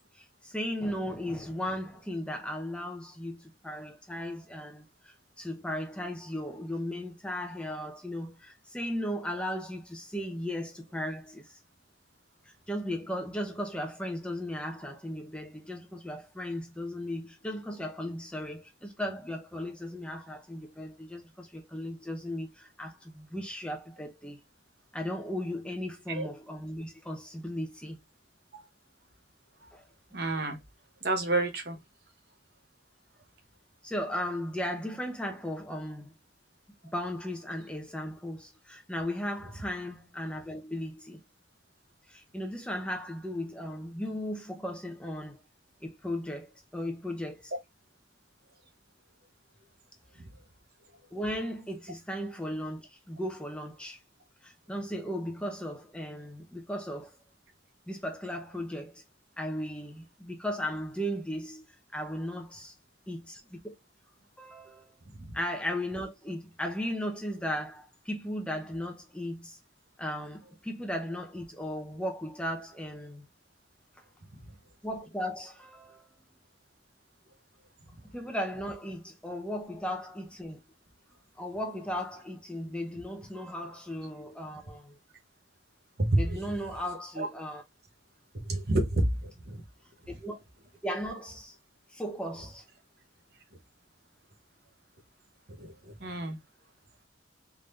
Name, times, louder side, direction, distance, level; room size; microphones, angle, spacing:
voice 1, 0.1-11.6 12.5-24.4 24.9-28.0 29.7-29.8 33.8-36.1 36.9-41.2 42.1-45.4 45.8-47.5 51.1-54.0 54.4-57.1 57.9-59.0 59.4-61.7 61.9-62.7 63.1-63.8 64.4-65.0 65.3-69.6 70.0-73.3 74.8-76.1 78.0-80.6 81.4-85.0 86.1-87.6 90.1-90.4 90.8-91.6 91.9-92.6, equal, 5° left, 0.7 m, -36 dB
voice 2, 30.1-30.6 31.0-31.8 65.3-65.4 86.0-86.4 87.2-87.3 88.4-89.6 95.5-96.4, right 2 dB, 55° right, 0.9 m, -29 dB
3.6 x 2.8 x 3.1 m
head